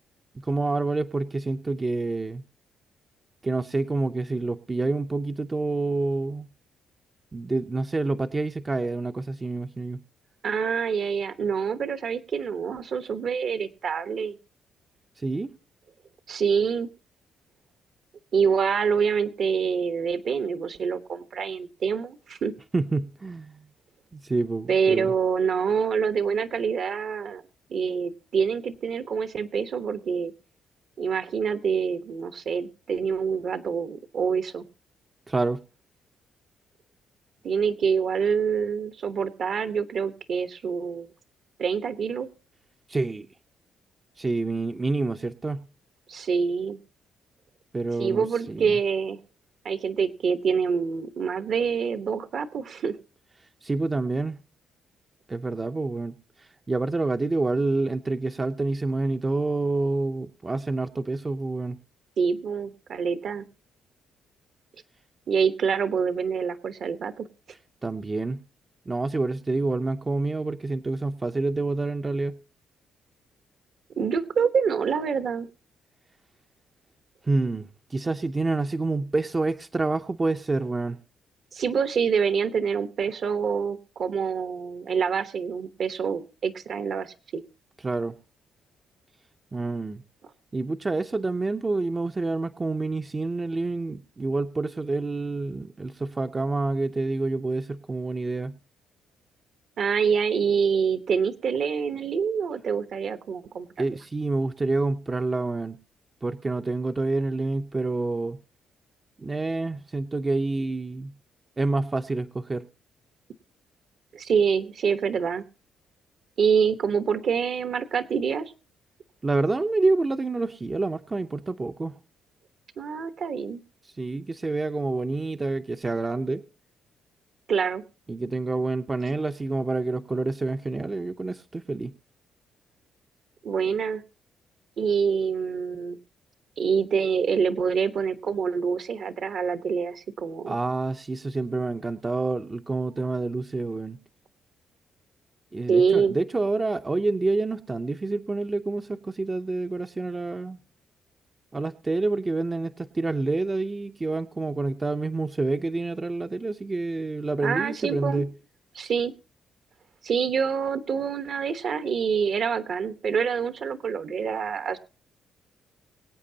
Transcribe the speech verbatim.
como árboles porque siento que, que no sé, como que si los pilláis un poquito todo, de, no sé, lo pateáis y se cae, una cosa así me imagino yo. Ah, ya, ya. No, pero sabéis que no, son súper estables. ¿Sí? Sí, igual, obviamente depende, pues si lo compráis en Temu, Sí, pues, pero... pero no, los de buena calidad eh, tienen que tener como ese peso porque imagínate, no sé, tenía un gato o eso, Claro. tiene que igual soportar, yo creo que sus treinta kilos, Sí. Sí, mi- mínimo, ¿cierto? sí, Pero sí, no pues sé. porque hay gente que tiene más de dos gatos. Sí, pues también. Es verdad, pues, weón. Y aparte los gatitos igual, entre que saltan y se mueven y todo, hacen harto peso, pues, weón. Sí, pues, caleta. Y ahí, claro, pues depende de la fuerza del gato. También. No, sí, por eso te digo, igual me dan como miedo porque siento que son fáciles de botar en realidad. Yo creo que no, la verdad. Hmm, quizás si tienen así como un peso extra bajo puede ser, weón. Sí, pues sí, deberían tener un peso como en la base, un peso extra en la base, sí. Claro. Mm. Y pucha, eso también, pues, y me gustaría armar como un mini cine en el living. Igual por eso el, el sofá cama que te digo yo puede ser como buena idea. Ah, ya, ¿y tenís tele en el living o te gustaría como Eh, comprarla? sí, me gustaría comprarla, weón. Porque no tengo todavía en el living, pero eh, siento que ahí es más fácil escoger. Sí, sí, es verdad. ¿Y como por qué marca te irías? La verdad no me iría por la tecnología, la marca me importa poco. Ah, está bien, Sí, que se vea como bonita, que sea grande claro. y que tenga buen panel, así como para que los colores se vean geniales. Yo con eso estoy feliz. Buena. Y, mm, y te, le podría poner como luces atrás a la tele, así como, Ah, sí, eso siempre me ha encantado el- como tema de luces, weón. Y de hecho, de sí, hecho ahora, hoy en día ya no es tan difícil ponerle como esas cositas de decoración a la, a las teles porque venden estas tiras L E D ahí que van como conectadas al mismo U S B que tiene atrás la tele, así que la prendí y ah, se sí, pues, prende. sí. Sí, yo tuve una de esas y era bacán, pero era de un solo color, era azul.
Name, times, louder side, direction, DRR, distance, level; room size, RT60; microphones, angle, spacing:
voice 1, 0.3-2.4 3.4-6.5 7.3-10.0 15.2-15.5 22.7-23.6 24.1-25.1 35.3-35.6 42.9-43.3 44.2-45.6 47.7-48.8 53.6-54.4 55.3-61.8 67.8-68.4 68.9-72.4 77.3-81.0 87.8-88.2 89.5-90.0 90.5-98.6 103.8-105.8 106.2-108.4 109.2-111.1 111.6-112.7 119.2-121.9 124.0-126.4 128.1-131.9 140.5-144.0 145.5-150.6 151.5-158.3, right 3 dB, 25° right, 7 dB, 0.6 m, -28 dB
voice 2, 10.4-14.4 16.3-16.9 18.3-22.5 24.7-27.4 27.7-30.3 31.0-34.6 37.4-41.1 41.6-42.3 46.1-46.8 48.0-49.2 49.6-52.9 62.2-63.4 65.3-67.3 74.0-75.5 81.5-87.4 99.8-103.7 114.1-115.4 116.4-118.5 122.8-123.6 127.5-127.8 133.4-134.0 134.8-136.0 136.6-140.5 145.7-146.2 157.4-158.3 158.7-159.1 160.0-164.8, right 6 dB, 60° right, 10 dB, 1.1 m, -26 dB
23.5 x 8.5 x 2.8 m, 0.32 s
cardioid pair, 90°, 0 cm